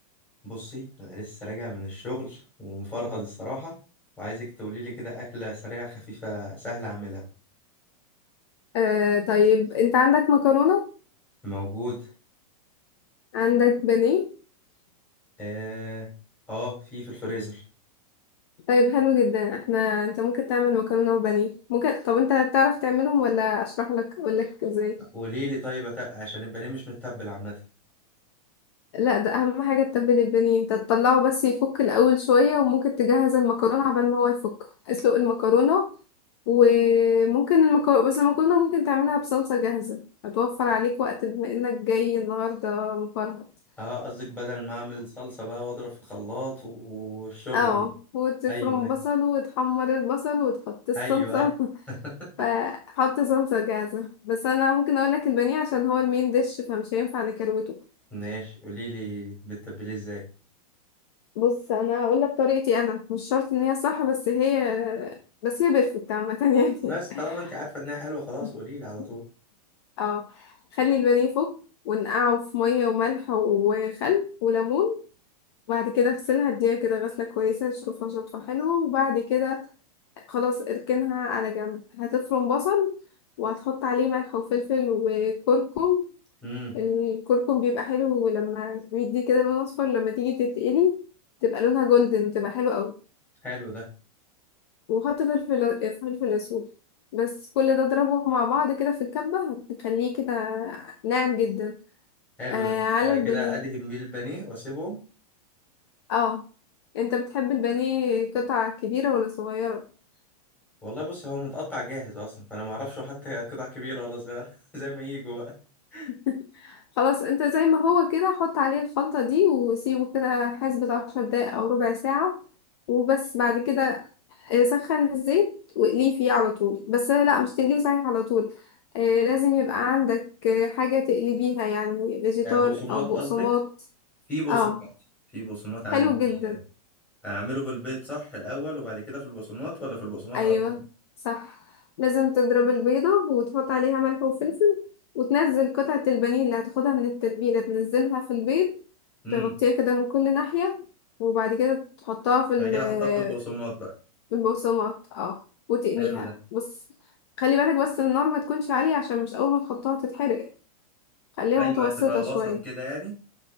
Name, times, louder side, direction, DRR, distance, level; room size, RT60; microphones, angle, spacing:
voice 1, 0.4-3.8 4.2-7.2 11.4-12.1 15.4-16.1 16.5-17.6 25.1-27.6 43.8-47.9 48.5-48.9 50.9-51.5 51.9-52.7 58.1-60.2 66.9-69.2 86.4-86.8 93.4-93.9 102.4-102.7 103.0-105.0 110.8-115.6 115.9-116.1 132.4-133.5 134.3-134.7 135.3-136.1 136.4-136.6 137.2-140.8 149.2-149.5 152.6-153.9 156.0-156.3 161.6-163.1, left 1 dB, 10° left, -5 dB, 4.1 m, -34 dB
voice 2, 8.7-10.8 13.3-14.3 18.7-25.0 28.9-34.5 34.9-35.9 36.5-43.4 47.5-50.6 50.9-51.5 52.4-57.8 61.4-65.1 65.4-66.9 68.4-68.5 70.0-71.5 71.8-75.0 75.7-79.6 80.3-82.9 83.4-86.0 86.7-91.0 91.4-92.9 94.9-96.6 97.1-101.7 102.5-103.6 106.1-106.4 106.9-109.8 116.1-122.4 122.9-124.0 124.4-128.5 128.9-133.6 134.5-134.8 135.9-136.6 140.3-140.8 141.2-141.6 142.0-144.8 145.1-148.7 149.3-150.8 151.2-153.3 154.3-155.4 155.7-156.7 157.4-160.5 161.4-162.6, left 7 dB, 40° left, 5 dB, 1.0 m, -24 dB
7.1 x 5.7 x 4.1 m, 0.36 s
supercardioid pair, 180°, 20 cm